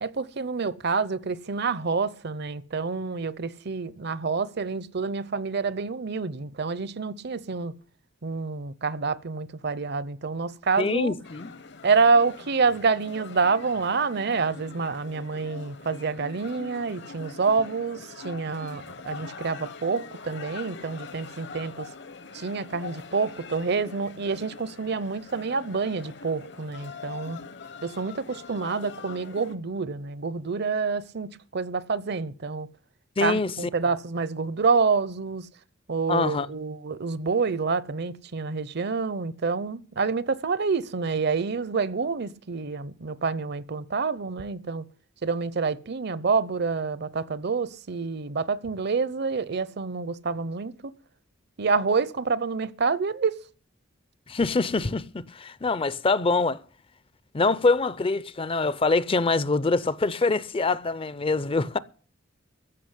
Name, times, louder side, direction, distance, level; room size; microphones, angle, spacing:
voice 1, 0.0-7.7 8.2-11.1 11.8-21.9 22.3-27.4 27.8-32.7 33.2-35.5 35.9-44.8 45.2-50.7 51.6-53.3, right 4 dB, 60° right, 0.7 m, -27 dB
voice 2, 10.8-11.5 33.2-33.5 36.1-36.5 54.3-56.6 57.3-61.8, left 3 dB, 30° left, 0.5 m, -24 dB
sound 1, 11.2-29.6, left 4 dB, 60° left, 1.2 m, -43 dB
14.5 x 6.0 x 9.8 m
head